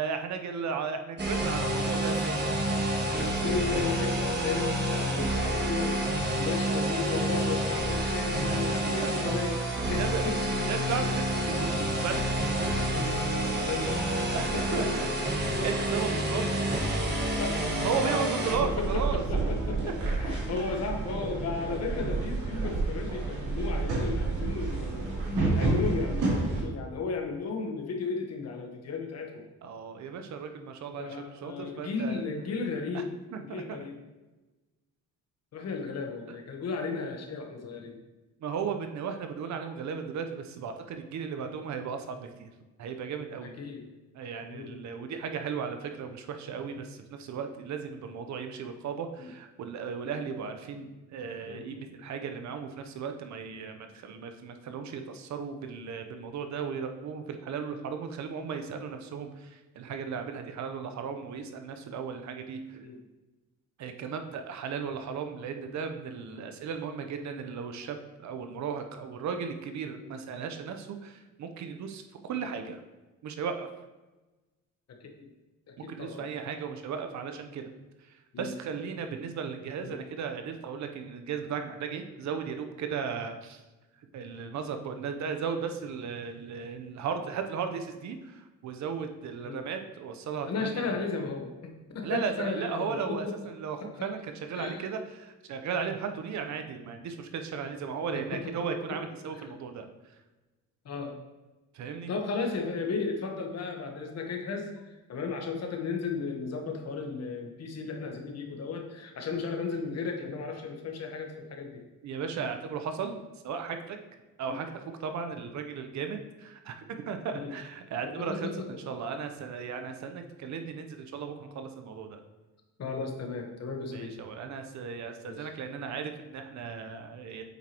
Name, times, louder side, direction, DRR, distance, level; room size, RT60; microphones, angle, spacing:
voice 1, 0.0-2.5 4.9-5.0 5.3-5.5 8.5-9.1 10.0-10.2 10.7-12.9 14.3-15.1 15.4-16.5 17.8-19.2 20.0-20.2 29.6-32.2 33.3-33.8 38.4-42.5 42.8-43.5 44.1-62.9 63.8-72.8 73.2-73.7 75.8-77.7 78.0-83.6 84.1-90.9 92.0-100.2 101.7-102.1 112.0-113.2 113.4-114.0 114.4-122.2 123.9-127.4, right 6 dB, 65° right, 7 dB, 0.8 m, -36 dB
sound 1, 1.2-18.6, right 1 dB, 35° right, 1.5 m, -29 dB
voice 2, 3.0-10.4 13.4-14.9 15.4-15.6 17.3-17.6 17.9-18.3 18.8-25.1 25.5-29.4 31.0-33.1 33.5-34.0 35.5-38.0 43.4-43.8 44.5-44.8 49.2-49.3 51.5-51.6 62.8-63.0 74.9-75.3 75.8-76.2 78.3-78.5 79.8-80.0 89.4-89.6 90.5-93.4 93.8-94.1 94.6-94.8 98.1-98.4 98.9-99.0 100.8-101.1 102.1-111.8 114.5-114.6 117.3-117.5 118.2-118.6 122.8-124.1 125.2-125.5, left 4 dB, 55° left, 3 dB, 1.2 m, -35 dB
sound 2, 18.5-26.6, right 3 dB, 85° right, 2.1 m, -30 dB
8.0 x 4.7 x 3.0 m, 1.1 s
cardioid pair, 90°, 30 cm